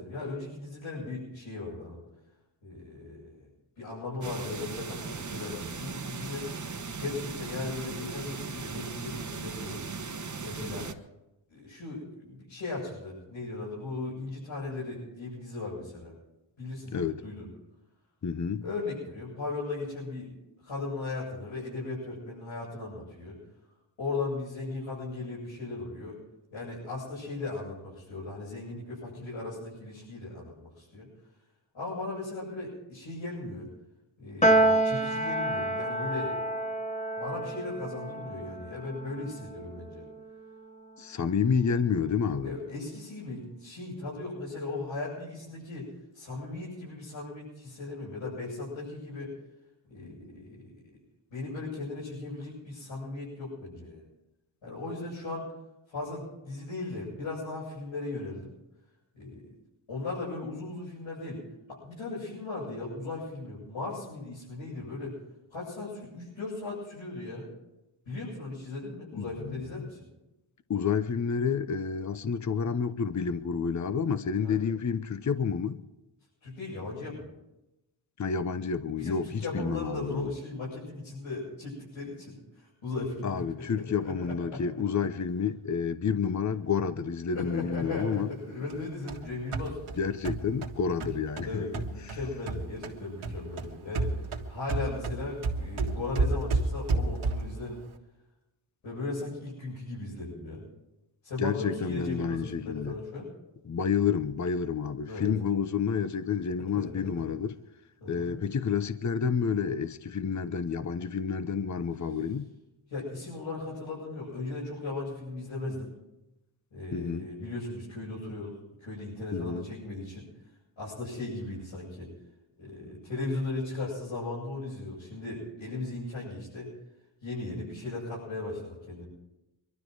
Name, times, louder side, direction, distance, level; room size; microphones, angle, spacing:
voice 1, 0.0-2.0 2.6-3.4 3.8-6.5 7.0-9.8 10.4-10.9 11.5-16.1 16.6-17.5 18.6-20.3 20.6-23.4 24.0-26.2 26.5-31.1 31.7-33.7 34.2-36.4 37.2-40.0 42.4-45.9 46.1-49.3 49.9-50.8 51.3-54.0 54.6-55.5 55.9-58.5 59.1-59.5 59.9-61.4 61.7-65.2 65.5-67.5 68.0-70.1 74.4-74.6 76.4-77.3 79.0-84.1 84.5-84.6 87.3-89.8 91.4-94.1 94.5-97.8 98.8-100.7 101.2-103.3 105.0-105.3 106.7-107.2 108.0-108.3 112.9-115.9 116.7-118.5 118.8-120.3 120.8-122.1 122.6-126.7 127.2-129.0, left 3 dB, 70° left, 8.0 m, -37 dB
sound 1, 4.2-10.9, right 4 dB, 35° right, 1.3 m, -38 dB
voice 2, 18.2-18.6 41.0-42.5 69.2-69.9 70.7-75.8 78.2-80.3 83.2-88.3 90.0-91.7 92.0-92.2 101.4-103.0 103.6-107.6 108.1-112.5 116.9-117.3 119.3-119.7, left 6 dB, 35° left, 0.8 m, -29 dB
Piano, 34.4-40.9, right 1 dB, 15° left, 1.2 m, -29 dB
sound 2, 88.7-93.0 93.2-97.6, right 3 dB, 85° right, 1.8 m, -31 dB
23.5 x 12.5 x 4.7 m
wide cardioid pair, 85°, 48 cm